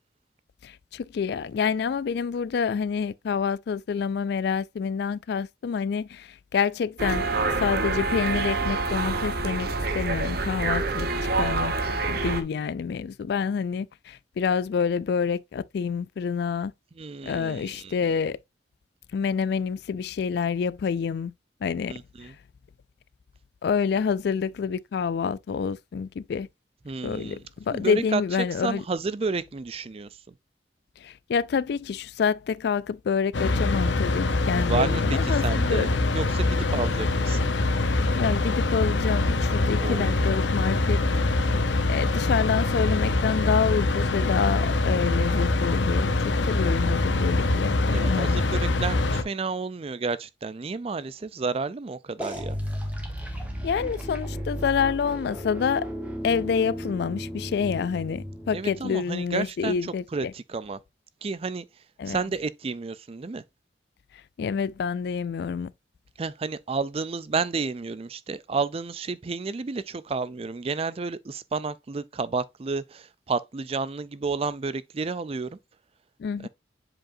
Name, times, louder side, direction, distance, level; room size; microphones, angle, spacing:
voice 1, 0.6-7.3 7.6-9.7 9.9-11.1 11.3-11.7 12.1-16.7 17.2-18.4 19.1-21.3 21.6-22.3 23.6-26.5 27.0-28.8 31.0-35.9 38.1-41.0 41.9-48.4 53.6-55.9 56.2-60.3 62.0-62.2 64.4-65.7 76.2-76.5, left 6 dB, 60° left, 0.3 m, -27 dB
sound 1, 7.0-12.4, right 3 dB, 55° right, 0.9 m, -27 dB
voice 2, 17.0-17.9 21.9-22.3 26.8-27.4 27.7-28.2 28.6-30.1 34.6-37.5 39.8-40.0 47.9-52.6 58.5-59.8 60.1-60.8 61.2-61.7 62.0-63.4 66.2-75.6 76.4-76.5, right 4 dB, 30° right, 0.4 m, -31 dB
sound 2, 33.3-49.2, left 2 dB, 75° left, 0.9 m, -24 dB
sound 3, 52.2-58.8, equal, 10° right, 1.2 m, -34 dB
7.6 x 4.8 x 2.6 m
head